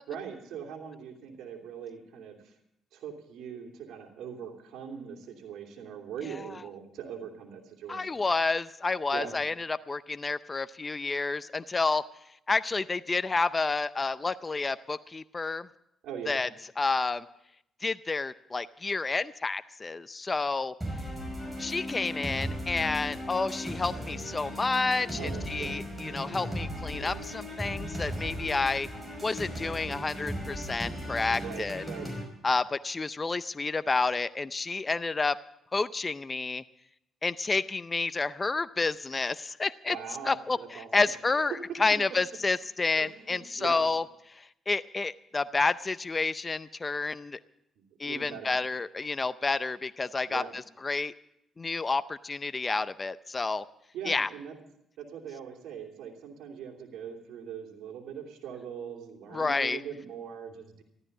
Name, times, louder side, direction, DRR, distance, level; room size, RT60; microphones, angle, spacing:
voice 1, 0.1-2.5 2.9-8.2 9.1-9.4 16.0-16.4 25.2-25.8 31.4-32.1 39.9-41.1 41.4-41.6 43.0-43.9 47.8-48.5 50.3-50.5 53.9-54.5 55.0-60.8, right 8 dB, 85° right, 2 dB, 3.0 m, -41 dB
voice 2, 7.9-12.0 12.5-15.7 16.3-16.5 16.8-17.3 17.8-20.7 21.6-28.9 29.2-31.8 32.4-35.4 35.7-36.6 37.2-40.0 40.3-41.5 41.8-44.0 44.3-47.4 48.0-51.1 51.6-53.6 54.1-54.3 59.3-59.8, left 3 dB, 30° left, 14 dB, 0.5 m, -30 dB
sound 1, 20.8-32.2, equal, 10° right, 5.2 m, -37 dB
14.5 x 13.0 x 6.6 m, 0.78 s
cardioid pair, 85°, 0 cm